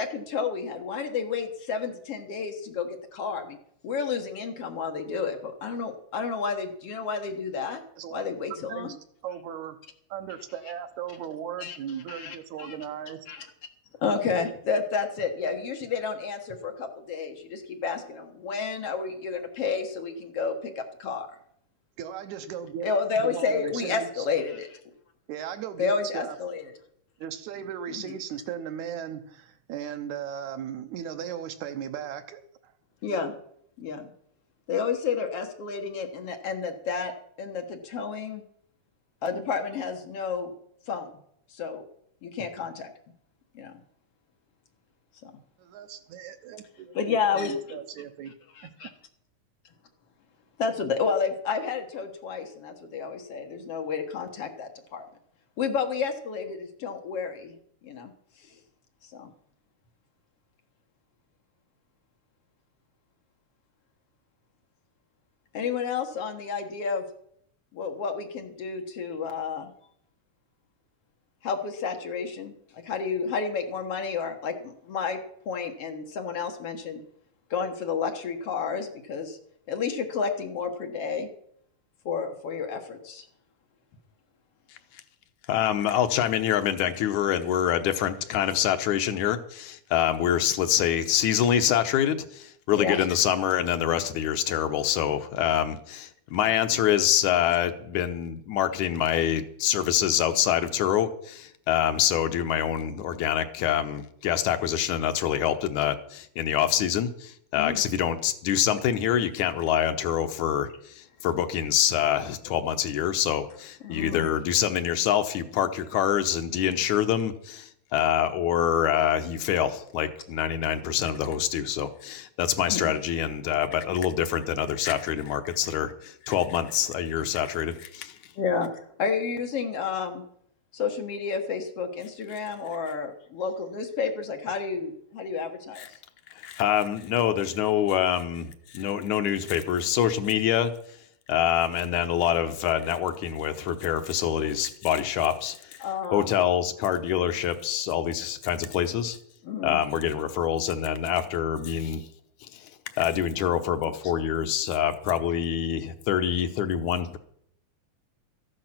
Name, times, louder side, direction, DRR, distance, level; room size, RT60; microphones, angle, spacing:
voice 1, 0.0-3.6 3.8-7.8 8.1-9.0 11.6-11.8 12.1-12.8 13.3-13.5 14.0-21.3 22.8-24.8 25.8-26.6 27.9-28.1 33.0-33.4 33.8-34.1 34.7-37.1 37.4-38.4 39.2-40.5 40.9-41.1 41.5-41.8 42.2-42.9 43.5-43.8 45.2-45.4 46.9-47.8 48.5-48.9 50.6-55.1 55.6-57.6 57.8-58.1 59.0-59.3 65.5-67.0 67.7-69.7 71.4-75.2 75.5-77.0 77.5-79.4 79.7-81.3 82.1-83.3 92.7-93.1 107.6-107.8 113.8-114.3 122.7-122.9 128.4-128.7 129.0-130.2 130.7-135.9 145.8-146.3 149.4-149.8, left 5 dB, 60° left, 4 dB, 2.2 m, -30 dB
voice 2, 9.2-9.8 10.1-13.2 22.0-22.9 23.2-24.3 25.3-26.4 27.2-32.4 45.6-48.3 48.6-48.7, right 9 dB, 80° right, 9 dB, 2.3 m, -37 dB
voice 3, 85.5-128.2 135.8-135.9 136.4-140.7 141.3-145.9 146.1-149.2 149.6-152.1 152.4-157.2, left 10 dB, 85° left, 8 dB, 2.3 m, -26 dB
14.0 x 10.5 x 5.9 m, 0.69 s
omnidirectional pair, 3.3 m